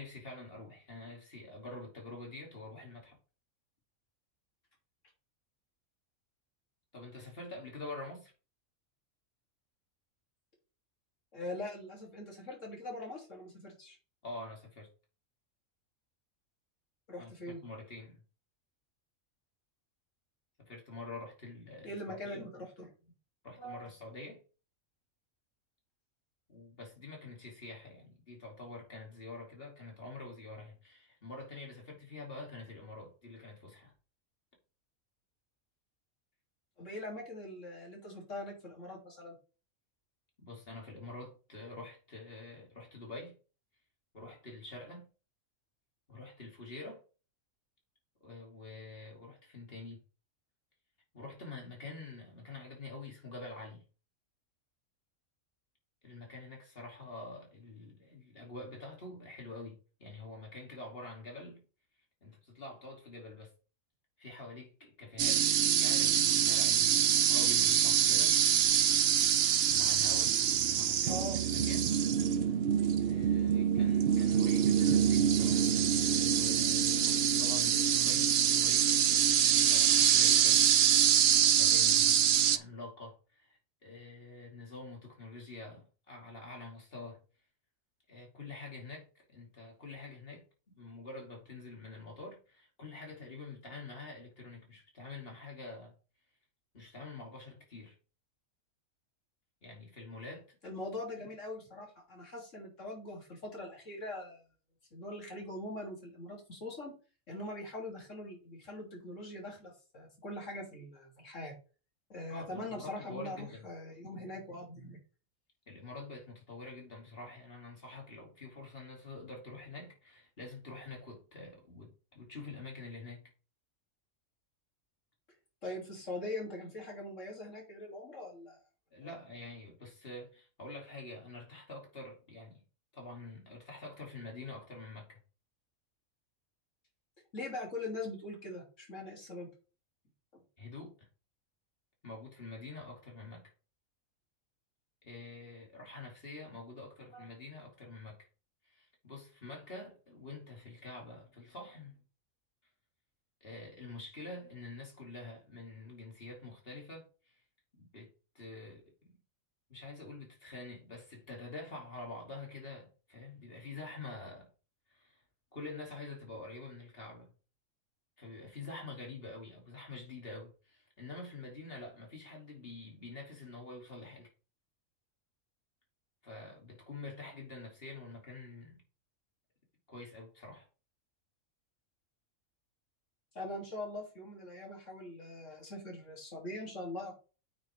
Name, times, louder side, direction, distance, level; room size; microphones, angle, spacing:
voice 1, 0.0-3.2 6.9-8.3 14.2-14.9 17.2-18.2 20.6-22.5 23.4-24.4 26.5-33.9 40.4-43.3 44.1-45.1 46.1-47.0 48.2-50.0 51.1-53.8 56.0-61.6 62.2-63.5 64.2-68.4 69.7-70.3 70.6-72.0 73.0-80.7 81.5-87.2 88.1-95.9 96.7-97.9 99.6-100.6 112.3-113.6 115.7-123.3 128.9-132.6 132.9-135.2 140.6-141.1 142.0-143.4 145.0-148.2 148.6-152.0 153.4-157.4 157.7-158.1 158.3-158.8 159.7-164.5 164.9-165.2 165.5-167.3 168.2-174.3 176.2-178.8 179.9-180.7, left 3 dB, 45° left, 3.3 m, -47 dB
voice 2, 11.3-14.0 17.1-17.6 21.8-22.9 36.8-39.4 71.1-71.4 100.6-104.4 104.9-106.9 107.3-111.5 112.1-115.0 125.6-128.6 129.0-129.2 137.3-139.5 140.3-140.4 183.4-187.1, left 1 dB, 65° left, 3.4 m, -42 dB
sound 1, 65.2-82.6, right 9 dB, 55° right, 0.8 m, -26 dB
8.8 x 6.4 x 3.6 m
omnidirectional pair, 1.4 m